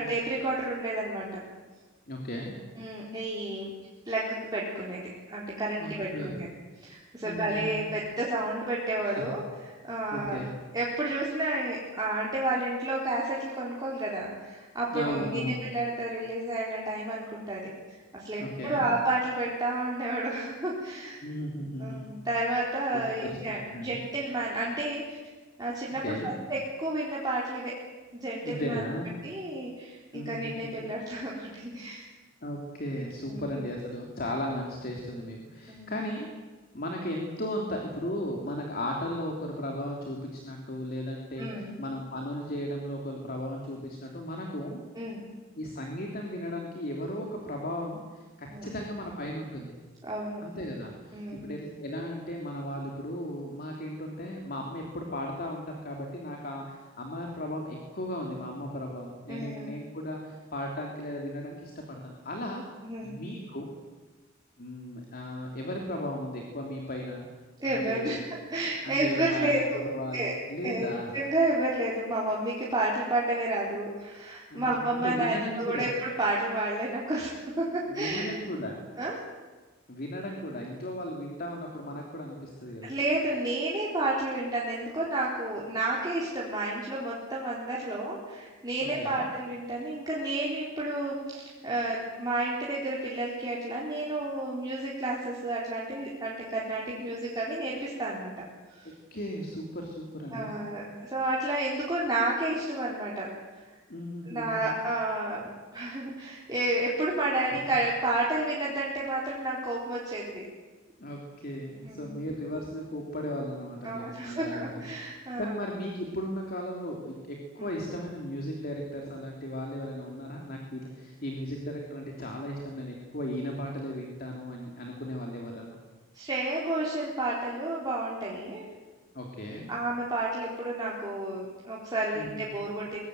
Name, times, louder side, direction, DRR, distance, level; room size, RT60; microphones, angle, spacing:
voice 1, 0.0-1.4 2.8-3.7 4.1-6.5 6.8-10.4 10.7-17.6 17.9-21.2 21.8-25.2 25.6-27.7 28.1-28.8 29.2-32.0 33.2-33.4 35.7-36.0 41.4-41.7 45.0-45.3 48.5-48.7 50.1-50.4 51.1-51.4 59.3-59.7 62.8-63.1 67.6-68.2 68.5-69.8 70.1-70.3 70.6-70.9 71.1-78.4 79.0-79.1 82.8-98.3 98.7-98.9 100.3-103.3 104.2-110.5 111.8-112.1 113.8-115.5 117.6-117.7 126.1-128.7 129.7-133.0, right 2 dB, 20° right, -6 dB, 4.0 m, -31 dB
voice 2, 2.1-2.6 5.8-6.4 7.2-7.8 9.0-9.2 10.1-10.5 14.9-15.6 18.4-18.9 21.2-22.1 22.9-23.4 23.7-24.0 26.0-26.3 28.4-29.1 30.1-30.7 32.4-36.3 36.7-44.8 45.6-49.8 50.4-62.6 63.0-63.7 64.6-67.3 67.6-68.2 68.8-71.1 74.5-75.9 77.9-78.8 79.9-82.9 88.8-89.3 98.8-100.5 103.9-104.7 111.0-114.9 115.4-125.8 129.1-129.7 132.1-132.4, left 1 dB, 50° left, 1 dB, 3.2 m, -36 dB
23.0 x 18.5 x 9.4 m, 1.3 s
head